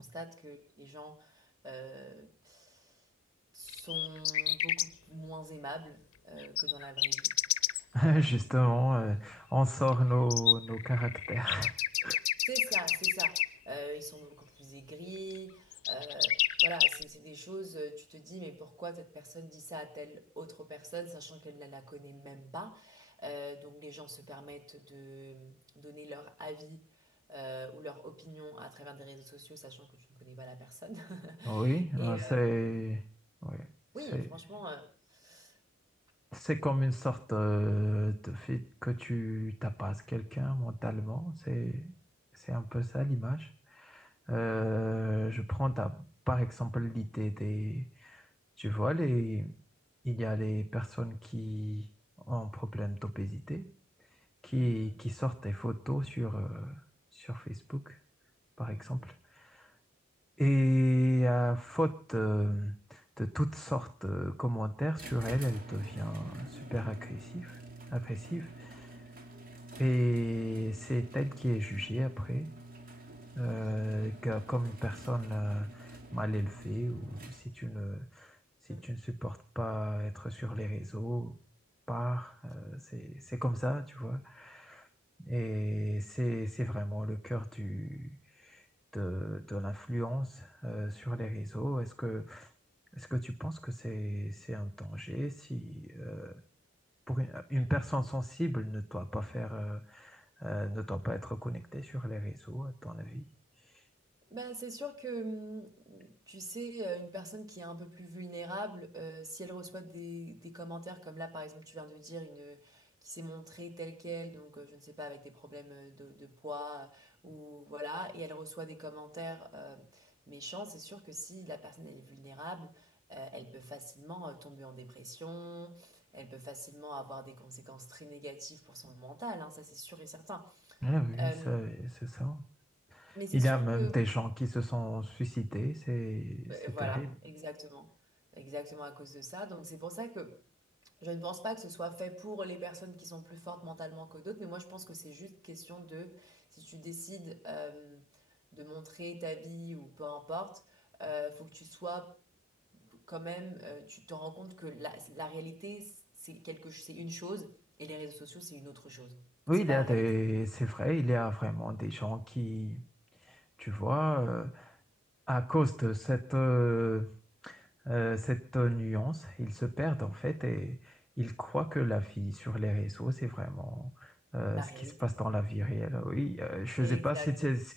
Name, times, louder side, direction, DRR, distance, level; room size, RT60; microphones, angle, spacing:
voice 1, 0.0-2.9 3.5-7.3 8.0-8.2 12.5-26.8 27.3-32.3 33.9-35.6 54.5-54.9 58.7-59.1 78.7-78.8 91.2-91.3 97.5-97.7 104.3-130.8 131.2-131.6 133.1-133.9 136.5-137.9 138.3-140.3 141.0-148.2 148.5-152.1 152.9-155.9 156.2-157.5 157.8-159.2 159.7-160.0 174.6-175.0 175.6-175.7 176.8-177.3, right 1 dB, 15° right, 6 dB, 2.4 m, -43 dB
sound 1, 3.7-4.9 6.4-7.8 9.9-10.0 10.3-13.5 15.3-15.4 15.7-17.0, left 14 dB, 80° left, 0.7 m, -29 dB
voice 2, 7.9-11.7 12.0-12.2 31.4-33.0 33.4-33.7 34.0-34.3 36.3-41.9 42.3-48.3 48.6-49.5 50.0-51.9 52.3-53.7 54.0-56.8 57.1-58.0 58.6-59.8 60.4-67.6 67.9-69.1 69.8-72.5 73.4-81.4 81.9-84.9 85.2-88.7 88.9-92.5 92.9-96.4 97.1-103.3 103.6-103.9 130.8-132.4 132.9-137.1 159.5-162.8 163.1-164.8 165.3-167.1 167.4-177.7, equal, ahead, 5 dB, 0.8 m, -33 dB
sound 2, 64.9-77.7, right 2 dB, 40° right, 2.7 m, -48 dB
25.0 x 10.0 x 5.6 m, 0.40 s
head